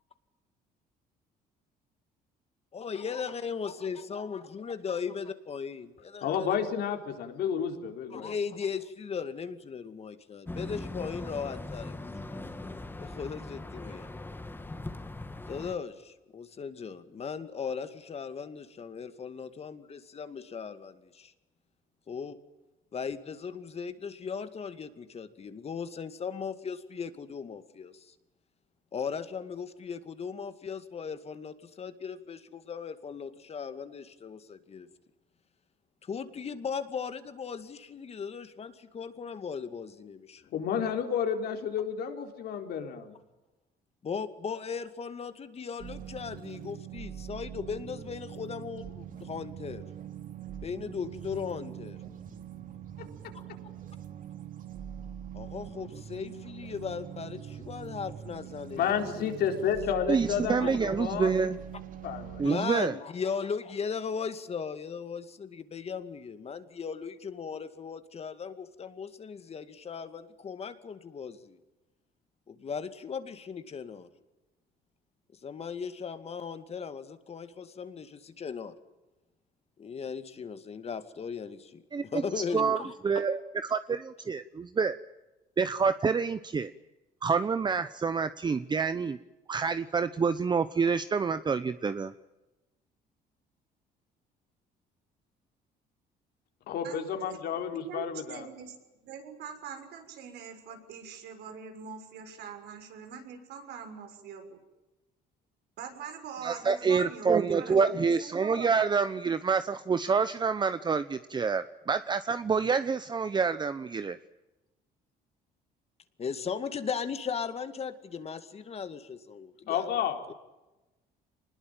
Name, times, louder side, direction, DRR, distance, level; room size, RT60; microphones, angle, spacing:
voice 1, 2.7-6.6 8.1-12.0 13.0-14.1 15.5-21.3 22.1-22.4 22.9-28.1 28.9-34.9 36.0-40.4 44.0-49.8 50.6-52.0 53.3-53.5 55.3-59.7 60.6-60.8 62.4-71.6 72.5-74.1 75.4-78.7 79.8-82.9 116.2-119.9 120.3-120.4, left 6 dB, 35° left, 10 dB, 2.2 m, -37 dB
voice 2, 6.2-8.3 40.5-43.2 58.8-61.3 62.0-62.5 96.7-98.5 119.7-120.3, left 8 dB, 70° left, 4 dB, 4.3 m, -31 dB
sound 1, 10.5-15.7, left 2 dB, 10° left, 2.2 m, -40 dB
sound 2, 45.8-62.5, right 10 dB, 55° right, 2.6 m, -43 dB
voice 3, 60.1-61.6 62.4-62.9 81.9-82.0 82.3-85.0 85.6-86.7 87.2-89.2 89.5-92.1 106.4-114.2, right 5 dB, 25° right, 12 dB, 0.9 m, -27 dB
voice 4, 96.8-97.4 97.8-98.7 99.0-104.6 105.8-108.7, right 7 dB, 75° right, 6 dB, 6.3 m, -43 dB
25.5 x 20.5 x 9.0 m, 1.0 s
cardioid pair, 110°, 17 cm